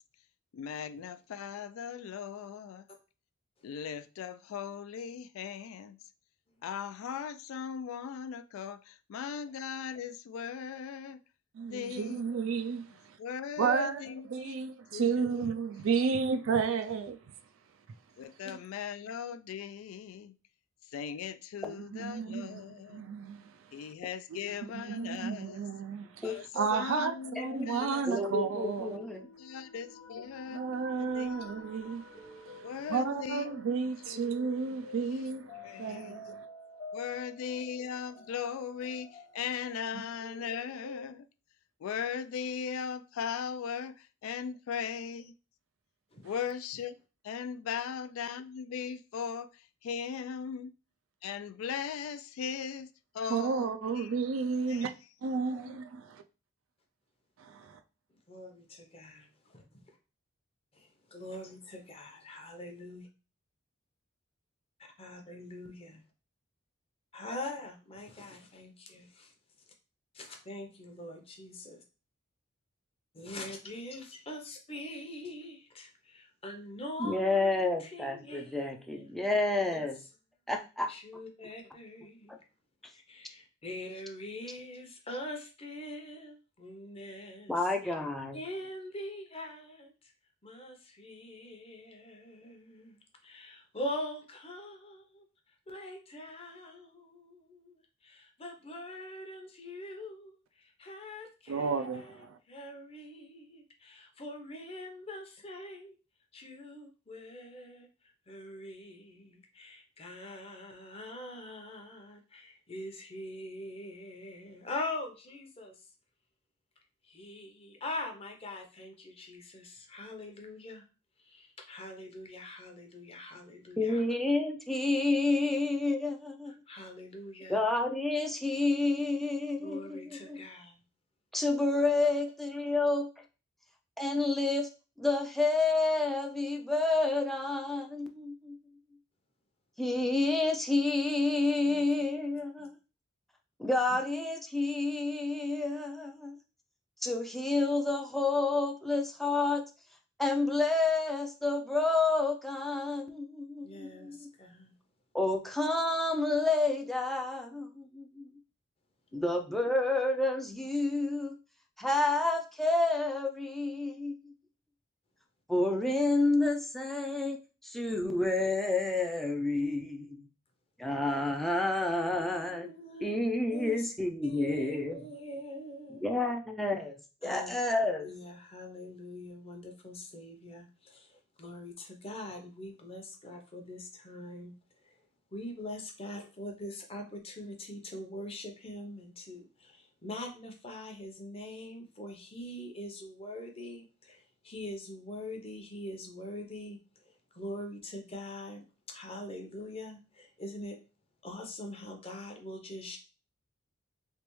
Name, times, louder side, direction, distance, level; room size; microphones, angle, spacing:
voice 1, 0.5-2.9 3.6-6.0 6.6-11.2 11.7-12.2 13.2-14.6 14.9-15.5 16.0-16.2 18.2-20.3 20.9-23.0 23.7-25.7 26.2-26.4 26.7-28.5 29.4-30.6 31.0-31.3 32.6-33.6 34.1-34.2 35.6-36.2 36.9-41.3 41.8-45.3 46.2-47.0 47.2-50.7 51.2-52.9 53.1-54.1 54.7-54.9 55.5-55.8, left 7 dB, 85° left, 0.3 m, -38 dB
voice 2, 11.5-13.2 13.6-17.2 18.5-18.6 21.6-23.7 24.7-26.2 26.5-29.0 30.5-36.5 39.9-40.0 53.3-54.9 55.2-56.2 57.4-57.8 101.5-102.4, right 5 dB, 75° right, 0.4 m, -32 dB
voice 3, 26.2-26.7 27.4-29.3 77.0-80.0 80.5-80.9 82.3-82.4 87.5-88.4 123.8-126.5 127.5-130.4 131.3-133.1 134.0-134.7 135.0-138.6 139.8-142.8 143.6-146.4 147.0-149.6 150.2-154.3 155.1-158.3 159.1-161.4 161.8-164.3 165.5-170.3 170.8-172.7 173.0-175.0 176.0-177.0 177.2-178.1, left 2 dB, ahead, 0.3 m, -29 dB
sound 1, 28.8-41.1, left 3 dB, 65° left, 0.9 m, -49 dB
voice 4, 58.3-59.3 59.5-59.6 60.7-63.1 65.0-66.0 67.1-69.3 70.1-71.8 73.1-79.1 79.7-79.8 80.9-82.3 82.9-87.9 88.3-90.1 90.4-95.3 95.7-105.9 106.3-107.9 108.3-115.9 117.0-120.8 121.2-124.0 126.5-127.6 129.6-130.8 132.0-132.2 141.7-142.1 142.6-142.7 153.6-154.7 159.1-159.3 159.7-159.8 171.6-171.7 172.0-173.1 173.5-173.9 174.2-176.0 177.2-177.5 178.0-184.5 184.8-185.0 185.3-200.8 201.2-203.0, left 1 dB, 30° left, 0.7 m, -43 dB
3.3 x 3.0 x 3.0 m
head